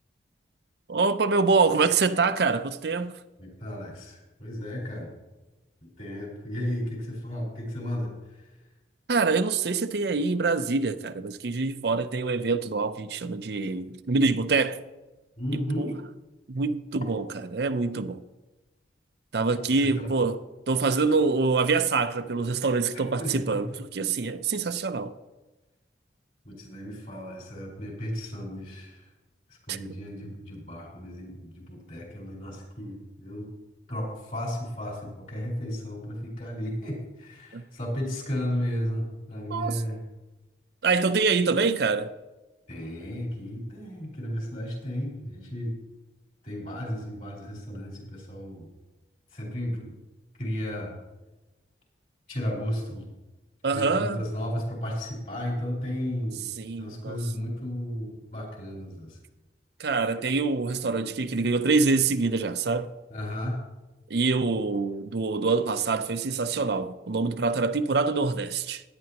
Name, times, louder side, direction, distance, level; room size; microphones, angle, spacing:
voice 1, 0.9-3.1 9.1-14.8 15.8-15.9 16.5-17.3 17.5-18.2 19.3-20.4 20.7-25.1 29.7-29.8 37.5-37.6 39.5-39.8 40.8-42.1 53.6-54.2 56.6-57.2 59.8-62.9 64.1-68.8, right 4 dB, 60° right, 0.5 m, -25 dB
voice 2, 3.4-5.1 6.0-8.1 15.4-16.0 19.7-20.1 22.9-23.6 26.4-29.1 29.5-33.5 33.9-40.0 42.7-45.7 46.4-48.7 49.3-49.9 50.4-50.9 52.3-53.1 53.7-56.5 56.8-59.2 63.1-63.6, equal, 45° left, 4.5 m, -34 dB
17.0 x 10.5 x 2.9 m
head